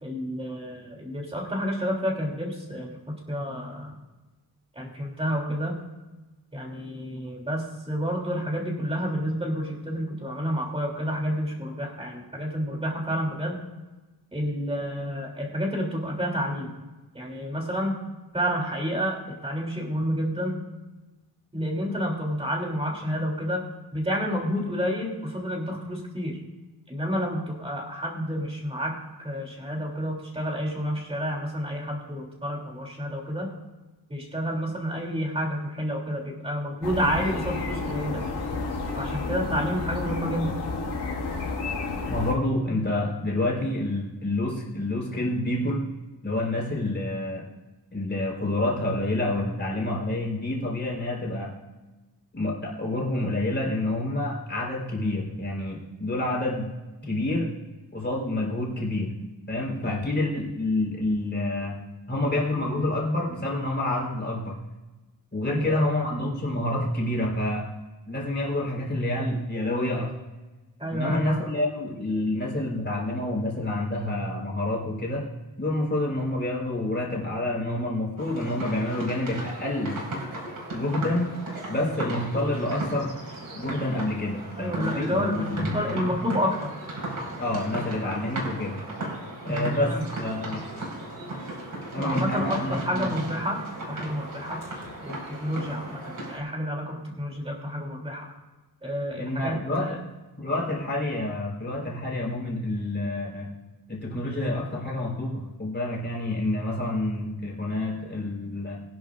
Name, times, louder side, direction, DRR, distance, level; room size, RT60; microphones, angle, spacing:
voice 1, 0.0-4.0 4.7-5.7 6.5-13.6 14.3-16.7 17.1-17.9 18.3-20.6 21.5-23.6 23.9-26.4 26.9-33.5 34.1-38.2 38.9-40.6 65.5-66.1 70.8-71.5 84.6-86.8 89.4-90.0 91.9-94.6 95.0-98.3 98.8-100.0, equal, 15° right, -1 dB, 2.9 m, -30 dB
sound 1, 36.8-42.3, left 3 dB, 80° left, 2.5 m, -31 dB
voice 2, 42.1-45.9 46.2-47.5 47.9-51.5 52.3-56.7 57.1-57.6 57.9-59.2 59.5-64.6 65.3-67.7 68.1-70.2 70.9-75.3 75.6-80.0 80.7-81.4 81.7-83.1 83.5-86.1 87.4-88.8 89.4-90.7 91.9-93.1 99.2-100.0 100.4-103.5 103.9-108.8, left 1 dB, 25° left, -3 dB, 3.9 m, -28 dB
sound 2, 78.2-96.4, right 1 dB, 55° right, 4.7 m, -36 dB
22.5 x 10.5 x 2.5 m, 1.2 s
wide cardioid pair, 170°, 40 cm